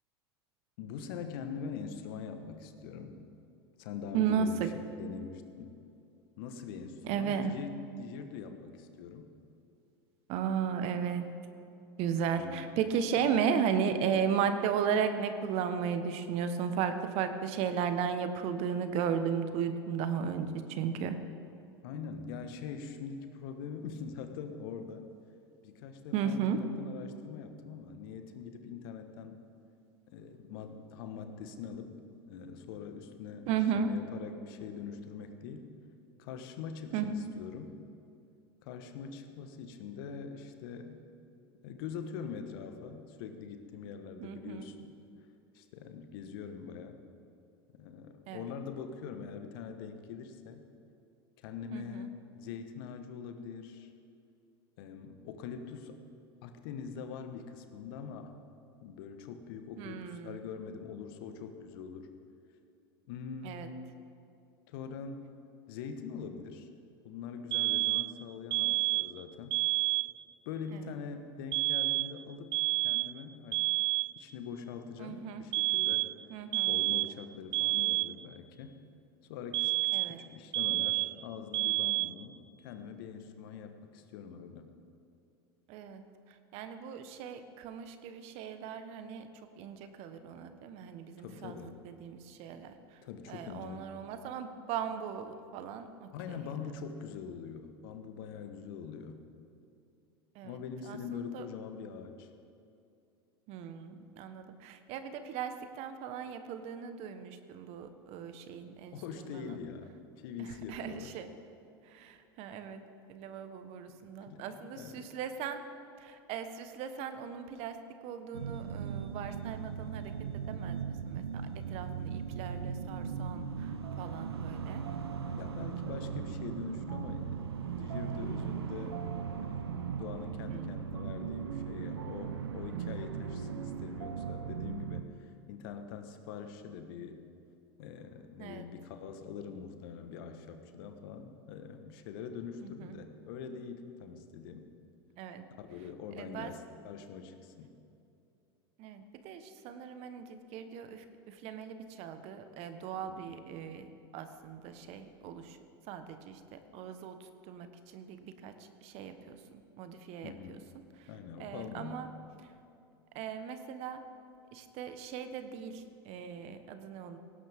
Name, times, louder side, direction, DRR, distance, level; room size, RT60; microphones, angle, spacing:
voice 1, 0.8-3.2 3.8-4.6 5.0-5.8 6.4-9.3 12.3-12.7 13.2-13.3 21.8-25.1 25.6-29.4 30.1-31.9 32.3-33.5 33.7-35.7 36.2-37.8 38.6-41.0 41.6-44.9 45.5-47.0 47.7-50.6 51.4-53.9 54.8-56.0 56.4-58.4 58.8-62.1 63.1-63.8 64.7-65.3 65.7-66.7 67.0-69.6 70.4-73.7 74.2-76.1 76.7-78.8 79.2-84.7 91.2-91.8 93.0-93.9 96.1-99.2 100.4-102.3 108.9-111.2 113.9-114.0 114.3-115.1 125.4-129.0 129.4-129.7 130.0-137.2 137.8-144.7 145.5-147.7 153.1-153.2 160.2-160.6 161.1-162.1, left 6 dB, 65° left, 7 dB, 1.3 m, -43 dB
voice 2, 4.1-4.7 7.0-7.6 10.3-11.3 12.0-21.2 26.1-26.6 33.5-34.0 36.9-37.3 44.2-44.7 48.3-48.5 51.7-52.1 59.8-60.4 63.4-63.7 70.7-70.9 75.0-75.5 76.3-76.7 79.9-80.2 85.7-93.0 93.3-96.5 100.3-101.5 103.5-109.6 110.4-111.3 111.8-112.8 113.1-115.6 116.0-124.8 126.3-126.4 130.5-130.7 138.4-138.7 142.6-143.0 145.2-145.5 146.1-146.5 148.8-155.6 155.8-160.6 161.0-161.1 161.4-162.1 162.4-162.5 163.1-164.0 164.5-167.2, right 7 dB, 55° right, 9 dB, 1.2 m, -36 dB
sound 1, 67.5-68.2 68.5-69.2 69.5-70.2 71.5-72.2 72.5-73.2 73.5-74.2 75.5-76.2 76.5-77.2 77.5-78.2 79.5-80.2 80.5-81.2 81.5-82.2, right 19 dB, 35° right, 0.4 m, -29 dB
sound 2, 118.3-135.0, right 7 dB, 85° right, 0.8 m, -38 dB
17.5 x 16.5 x 3.6 m, 2.6 s
hypercardioid pair, 85°, 13 cm